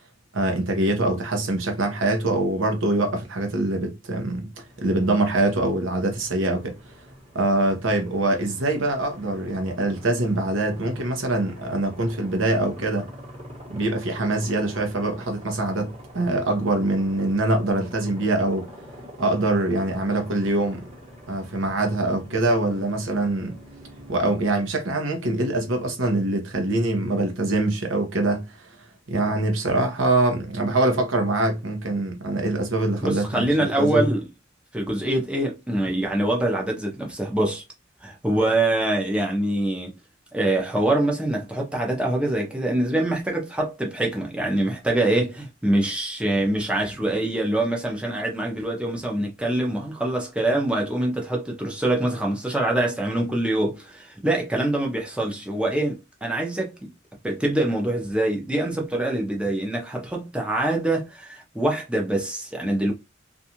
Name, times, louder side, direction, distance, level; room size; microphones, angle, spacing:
voice 1, 0.3-6.7 7.3-13.1 13.7-18.7 19.2-20.8 21.3-23.6 24.1-28.7 29.1-34.1, right 2 dB, 90° right, 0.9 m, -24 dB
Aircraft, 4.5-24.4, equal, 30° right, 1.0 m, -44 dB
voice 2, 33.0-34.3 34.7-37.6 38.0-39.9 40.3-56.9 57.2-62.9, right 1 dB, 5° right, 0.6 m, -24 dB
2.6 x 2.4 x 2.8 m
head